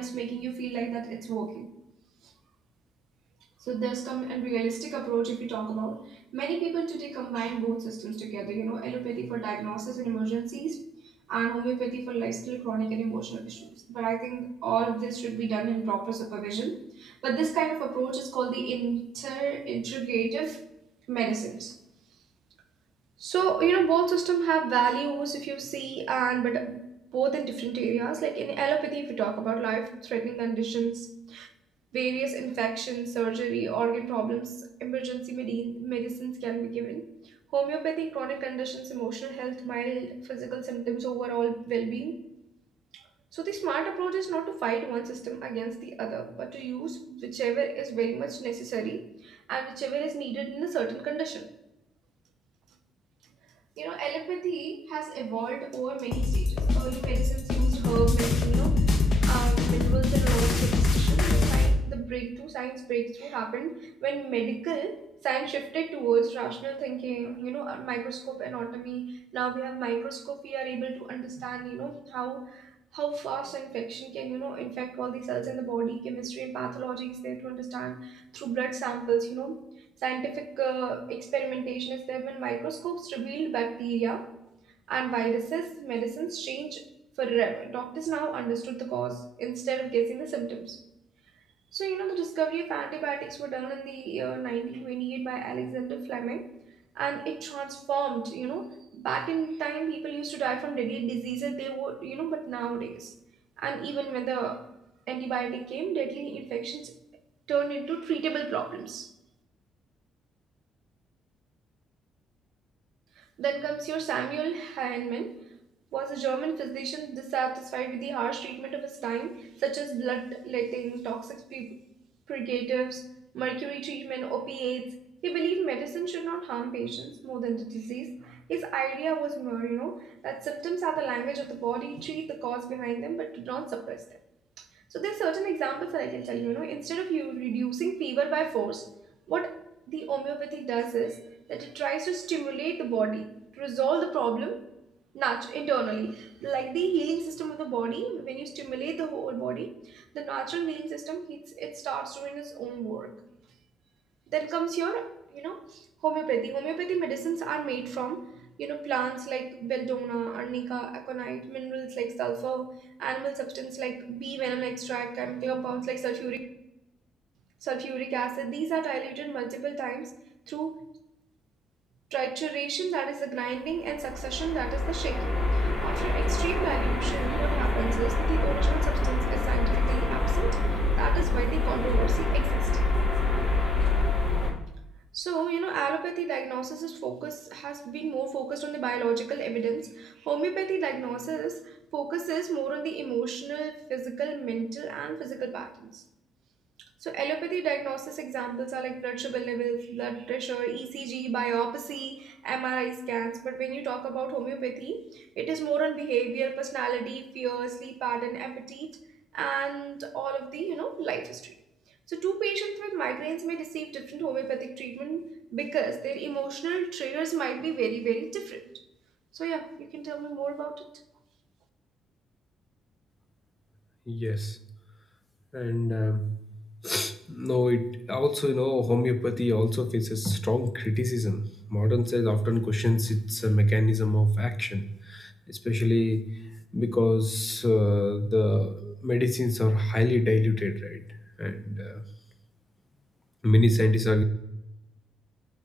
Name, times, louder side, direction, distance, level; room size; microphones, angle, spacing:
voice 1, 0.0-1.7 3.6-10.8 11.3-20.6 21.1-21.8 23.2-26.8 27.1-31.5 31.9-37.0 37.5-42.2 42.9-43.0 43.3-51.5 53.8-58.9 59.3-65.0 65.2-79.6 80.0-84.3 84.9-86.8 87.2-90.8 91.7-96.5 97.0-103.1 103.6-104.7 105.1-107.0 107.5-109.1 113.2-115.3 115.9-121.7 122.3-123.0 123.3-124.9 125.2-134.0 134.6-138.9 139.3-139.6 139.9-141.2 141.5-143.3 143.5-144.6 145.1-153.1 154.3-158.2 158.6-162.7 163.0-166.4 167.6-170.1 170.5-170.8 172.1-182.7 185.1-196.0 197.0-208.9 209.3-211.5 212.1-215.3 215.5-218.7 219.3-220.8, right 7 dB, 80° right, 0.7 m, -31 dB
sound 1, 56.1-61.7, left 3 dB, 55° left, 0.9 m, -23 dB
sound 2, 173.8-184.5, left 2 dB, 35° left, 2.4 m, -26 dB
voice 2, 224.1-224.6 225.5-226.3 226.8-231.4 231.7-236.3 236.7-241.0 241.4-242.0 243.4-244.2, left 1 dB, 20° left, 0.5 m, -25 dB
6.8 x 4.4 x 4.0 m
cardioid pair, 90°, 0 cm